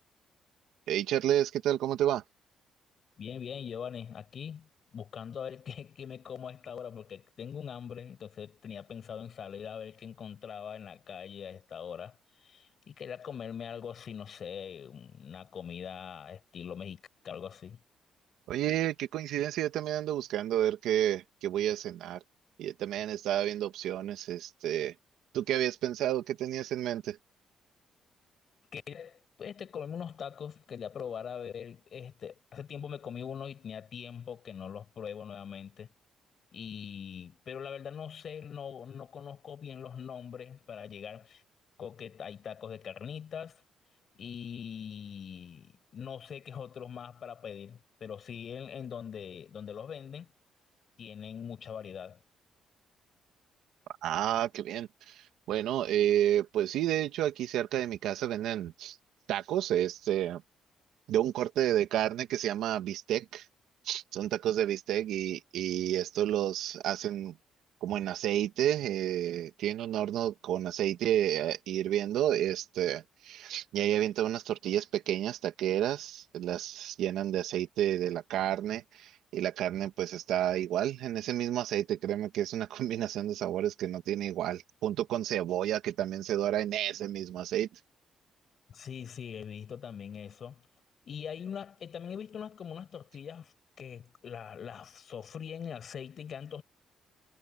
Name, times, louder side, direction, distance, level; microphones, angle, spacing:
voice 1, 0.9-2.2 18.5-22.2 22.6-24.9 25.3-27.2 54.0-59.0 59.3-60.4 61.1-63.5 63.8-67.3 67.8-87.7, right 11 dB, 85° right, 1.4 m, -30 dB
voice 2, 3.2-17.8 28.7-35.9 36.5-41.4 41.8-43.6 44.2-50.3 51.0-52.2 88.7-90.6 91.0-96.6, left 7 dB, 55° left, 5.2 m, -42 dB
cardioid pair, 90°, 0 cm